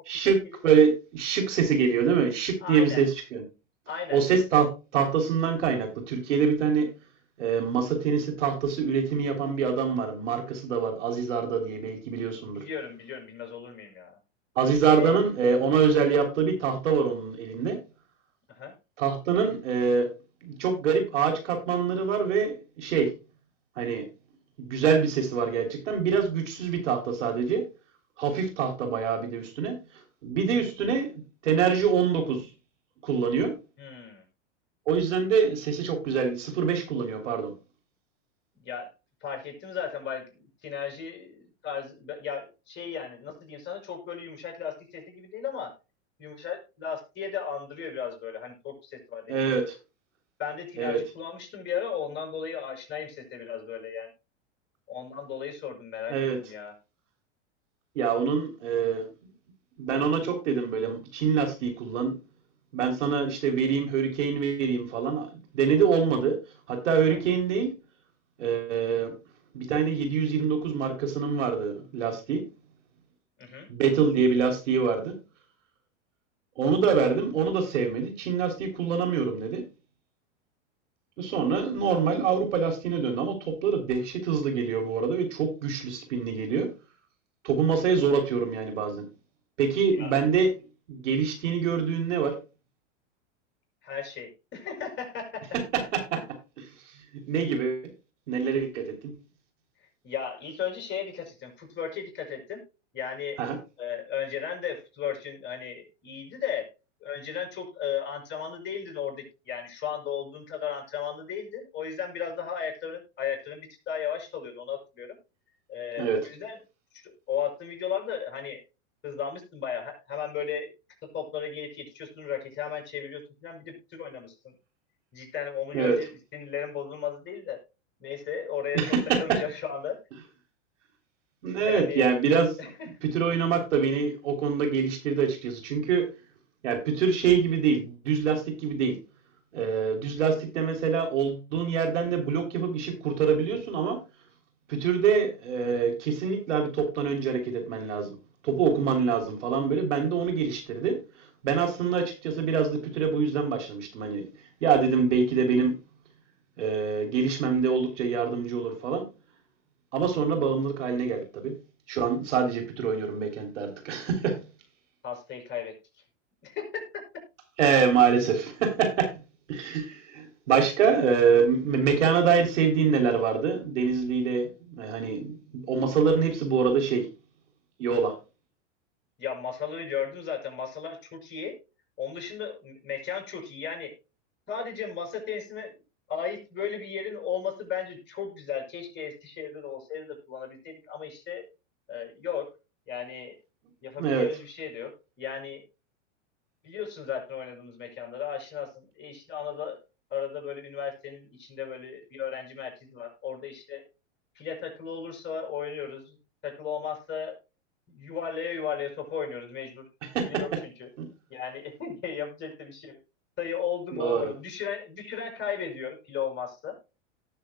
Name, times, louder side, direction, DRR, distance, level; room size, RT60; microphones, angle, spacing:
voice 1, 0.1-3.4 4.1-6.9 7.4-12.6 14.5-17.8 19.0-20.1 20.4-23.1 23.8-24.0 24.6-27.6 28.2-29.8 30.2-31.1 31.4-32.5 33.0-33.5 34.9-37.5 49.3-49.7 50.8-51.0 56.1-56.4 57.9-59.0 59.8-62.2 62.7-65.3 65.5-66.4 66.7-67.8 68.4-69.1 69.5-72.5 73.7-75.1 76.6-79.6 81.2-86.7 87.4-89.0 89.6-90.5 90.9-92.4 95.7-96.2 97.3-97.9 98.3-99.1 103.4-103.6 116.0-116.2 125.7-126.0 128.7-129.4 131.4-132.6 133.0-136.1 136.6-139.0 139.5-144.0 144.7-148.1 148.4-151.0 151.4-154.3 154.6-155.7 156.6-159.1 159.9-161.5 161.9-164.4 167.6-169.2 169.5-177.1 177.8-178.1 194.0-194.3 210.1-210.3 211.0-211.1 214.0-214.3, right 6 dB, 75° right, 4 dB, 3.3 m, -25 dB
voice 2, 2.6-3.0 3.9-4.2 12.5-14.2 14.9-15.2 18.5-18.7 33.8-34.2 38.6-38.9 39.2-45.7 46.2-49.4 50.4-54.1 54.9-56.7 67.1-67.2 73.4-73.7 90.0-90.1 93.8-95.6 100.0-102.6 102.9-103.4 103.8-106.7 107.0-115.2 115.7-116.6 116.9-118.6 119.0-120.7 121.0-124.3 125.1-127.6 128.0-130.0 131.6-132.1 132.6-132.9 165.0-165.8 166.4-167.0 179.2-181.6 182.0-183.9 184.5-185.8 186.1-191.4 191.9-192.5 192.9-193.3 193.8-195.6 196.6-199.8 200.1-203.8 204.4-206.2 206.4-207.4 207.9-209.9 210.2-210.9 211.3-213.0 213.4-216.8, left 8 dB, 30° left, 1 dB, 5.6 m, -35 dB
18.0 x 6.9 x 2.2 m, 0.29 s
hypercardioid pair, 120°, 36 cm